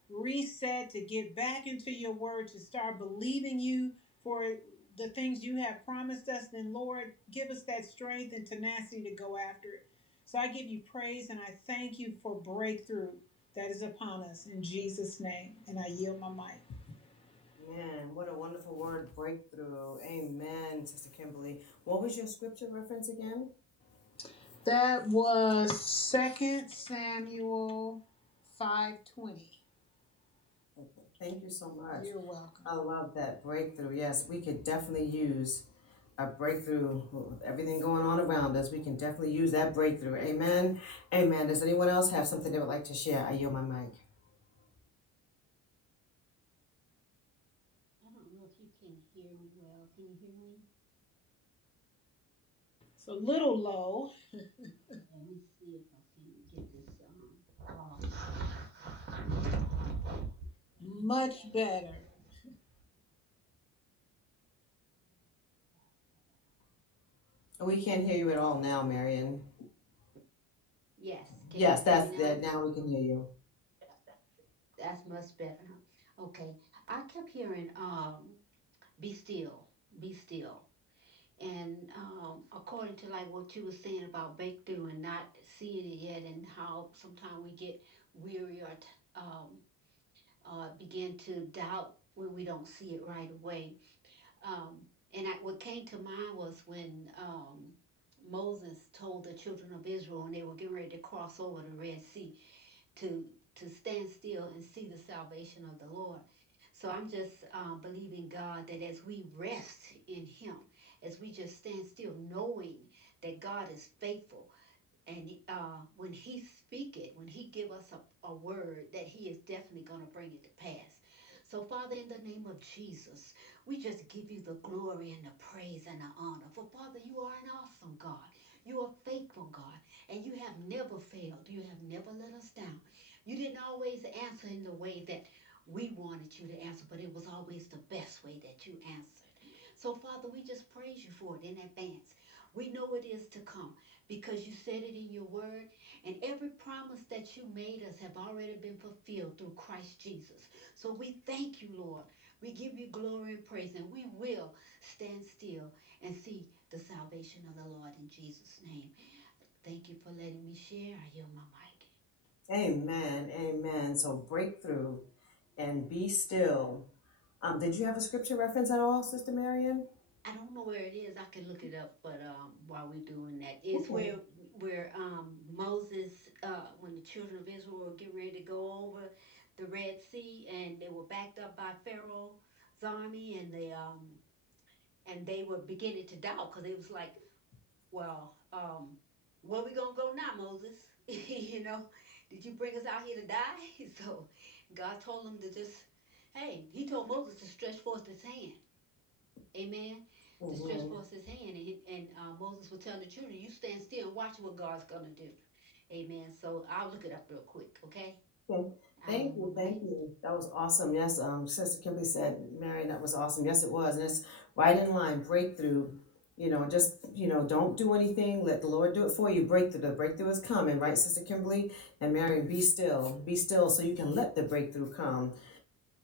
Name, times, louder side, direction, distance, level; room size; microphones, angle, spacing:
voice 1, 0.1-3.9 4.2-9.8 10.3-13.2 13.5-18.0 24.2-28.0 28.6-29.5 31.9-32.7 53.1-55.0 60.8-62.0 62.3-62.5, left 2 dB, 15° left, 1.0 m, -36 dB
voice 2, 17.6-23.5 30.8-30.9 31.2-32.1 32.6-44.0 67.6-69.4 71.5-73.3 162.5-165.0 165.6-166.8 167.4-169.9 173.9-174.1 200.4-200.9 208.5-208.7 209.1-216.0 216.4-225.6, left 3 dB, 45° left, 1.5 m, -32 dB
voice 3, 48.0-50.6 54.9-60.5 71.0-72.3 74.1-74.2 74.8-75.8 76.2-78.4 79.0-80.6 81.0-89.6 90.4-91.9 92.2-94.8 95.1-97.7 98.2-114.8 115.1-159.3 159.6-161.9 170.2-184.2 184.7-184.8 185.1-187.1 187.9-189.0 189.4-198.6 199.5-208.2 209.0-209.8, right 3 dB, 30° right, 1.7 m, -44 dB
4.4 x 3.4 x 3.0 m
cardioid pair, 125°, 34 cm